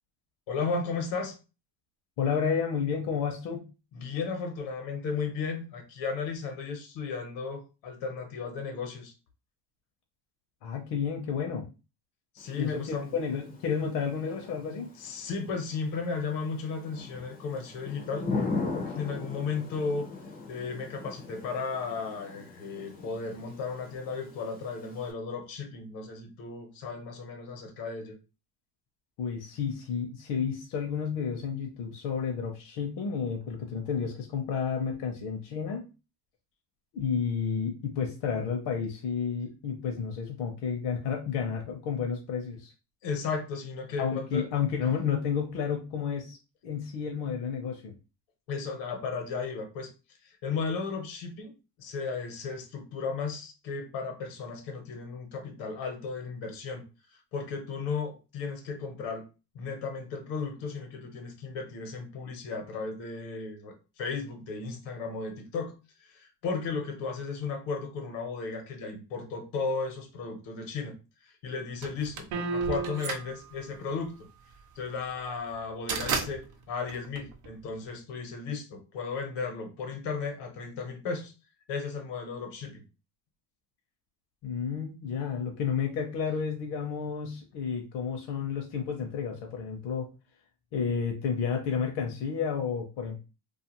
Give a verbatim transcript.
Hola Juan, ¿cómo estás? Hola Brian, muy bien, ¿cómo vas tú? Bien, afortunadamente muy bien. Aquí analizando y estudiando alternativas de negocios. Ah, qué bien, qué bueno. ¿Y Sí, me eso qué gusta. tipo de negocio? ¿Quieres montar algún negocio o algo así? Sí, pues siempre me ha llamado mucho la atención el comercio digital. En algún momento eh, me capacité para eh, poder montar una tienda virtual a través del modelo dropshipping. No sé si tú sabes más o menos acerca de ello. Pues sí, sí, sí he visto algunos videos en YouTube sobre dropshipping. Eh, pues lo que tengo entendido es que es comprar mercancía en China y, y pues traerla al país y, y pues no sé, supongo que ganar, ganar con buenos precios. Exacto, sino que de Aunque, pronto aunque no, no tengo claro cómo es en sí el modelo de negocio. eso, ah, para allá iba. Pues el modelo dropshipping se, se estructura más que para personas que no tienen un capital alto de la inversión, porque tú no tienes que comprar netamente el producto, sino que tú tienes que invertir es en publicidad a través de Facebook, de Instagram o de TikTok, porque lo que tú haces es un acuerdo con una bodega que ya importó todos esos productos de China y les dices, listo, ¿a cuánto me vendes ese producto? Entonces la bodega dice a diez mil. Entonces tú dices, listo, puedo venderlo por internet a treinta mil pesos. Ese es el modelo de dropshipping. Mm, ya, lo que no me queda claro es, digamos, eh, cómo son los tiempos de entrega. O sea, por ejemplo, eh, te envían a ti la mercancía o por ejemplo.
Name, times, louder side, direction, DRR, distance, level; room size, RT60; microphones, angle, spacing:
voice 1, 0.5-1.4 3.9-9.1 12.3-13.1 15.0-18.3 18.8-20.1 20.5-28.2 43.0-44.5 48.5-49.9 50.2-51.5 51.8-56.8 57.3-59.3 59.5-70.9 71.2-74.3 74.8-81.3 81.7-82.8, left 4 dB, 85° left, 6 dB, 1.0 m, -35 dB
voice 2, 2.2-3.7 10.6-11.7 12.5-14.9 29.2-35.8 36.9-42.7 44.0-46.4 46.6-47.9 84.4-90.1 90.7-93.2, left 6 dB, 60° left, 2 dB, 0.6 m, -31 dB
Thunder / Rain, 12.4-25.1, left 3 dB, 20° left, 0.4 m, -39 dB
sound 1, 71.8-78.0, right 5 dB, 45° right, 0.5 m, -36 dB
sound 2, 72.3-73.4, right 4 dB, 80° right, 0.7 m, -32 dB
2.4 x 2.4 x 2.8 m, 0.30 s
cardioid pair, 150°, 44 cm